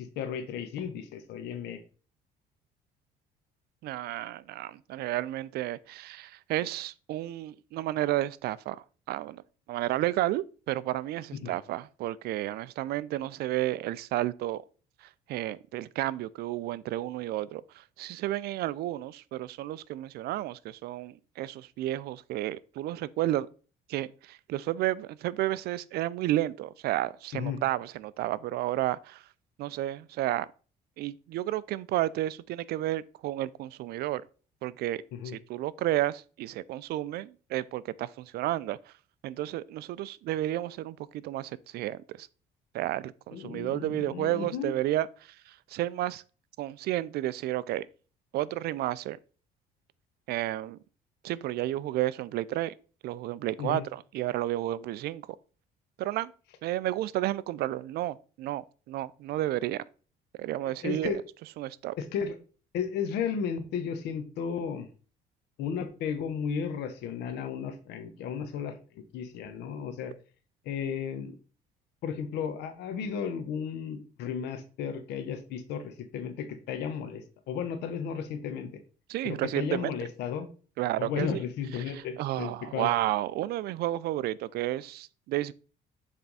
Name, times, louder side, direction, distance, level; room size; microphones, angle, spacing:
voice 1, 0.0-1.8 11.3-11.5 27.3-27.6 35.1-35.4 43.3-44.7 53.6-53.8 60.8-61.2 62.0-62.3 62.7-64.9 65.6-70.1 70.6-71.4 72.0-78.8 79.2-80.5 81.0-82.9, left 7 dB, 80° left, 1.1 m, -34 dB
voice 2, 3.8-9.4 9.7-14.6 15.3-23.5 23.9-29.2 29.6-30.5 31.0-34.2 34.6-38.9 39.2-42.3 42.7-46.2 46.6-47.9 48.3-49.2 50.3-50.8 51.2-52.7 53.0-55.2 56.0-56.3 56.6-59.8 60.4-61.1 61.6-61.9 79.1-79.9 80.8-81.4 81.9-85.5, right 14 dB, 70° right, 0.4 m, -32 dB
7.4 x 3.5 x 4.0 m
cardioid pair, 110°, 17 cm